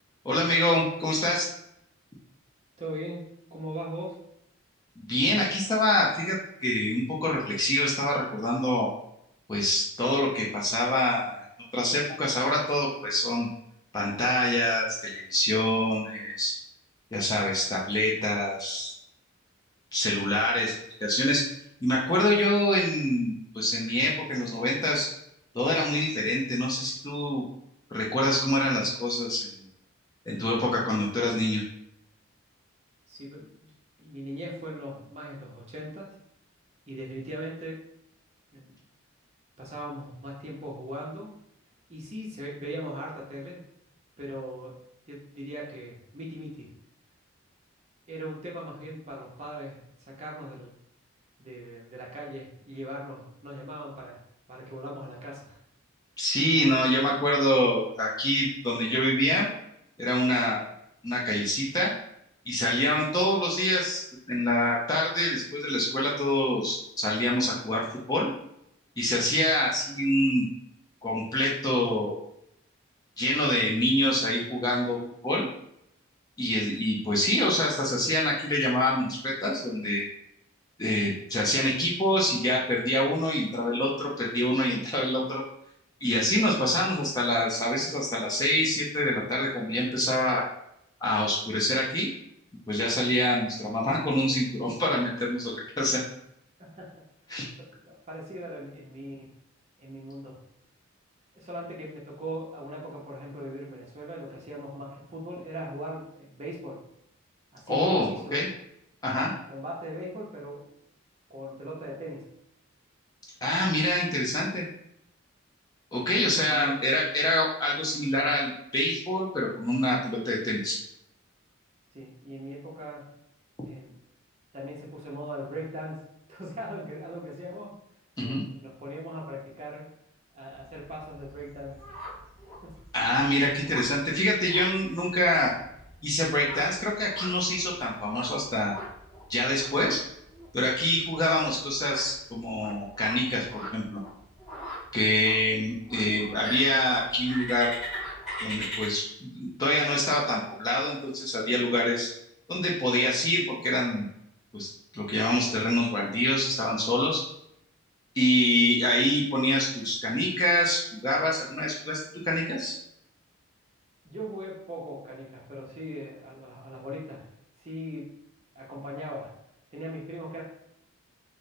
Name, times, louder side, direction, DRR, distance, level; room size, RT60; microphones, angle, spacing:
voice 1, 0.2-1.5 5.0-8.9 9.5-11.5 11.7-13.5 13.9-16.5 17.1-18.9 19.9-21.4 21.8-25.1 25.5-27.4 27.9-29.6 30.3-31.6 56.2-59.5 60.0-60.6 61.0-61.9 62.5-64.0 64.3-68.3 69.0-70.5 71.0-72.2 73.2-75.0 75.2-75.4 76.4-80.1 80.8-85.4 86.0-90.4 91.0-92.1 92.7-96.0 97.3-97.5 107.7-108.5 109.0-109.3 113.4-114.6 115.9-120.8 128.2-128.4 132.9-135.5 136.0-138.7 139.3-140.0 140.5-144.0 144.9-147.7 148.4-152.1 152.5-154.1 154.5-157.2 158.2-162.8, left 1 dB, 20° left, -4 dB, 0.5 m, -26 dB
voice 2, 2.8-4.2 33.1-33.7 34.0-36.2 36.9-37.8 38.5-38.8 39.6-41.3 41.9-43.6 44.2-44.8 45.1-46.7 48.1-50.7 51.4-54.2 54.5-55.6 96.6-96.9 97.6-99.3 99.8-100.4 101.3-106.8 107.5-108.4 109.0-110.7 111.3-112.3 116.2-117.0 121.9-123.1 123.6-123.9 124.5-127.8 128.2-129.9 130.3-131.8 132.6-132.7 164.0-167.3 167.6-168.1 168.5-169.4 169.7-170.4, equal, 30° right, -2 dB, 0.7 m, -39 dB
sound 1, 130.5-148.9, equal, ahead, 1.1 m, -41 dB
3.1 x 2.1 x 4.0 m, 0.75 s
head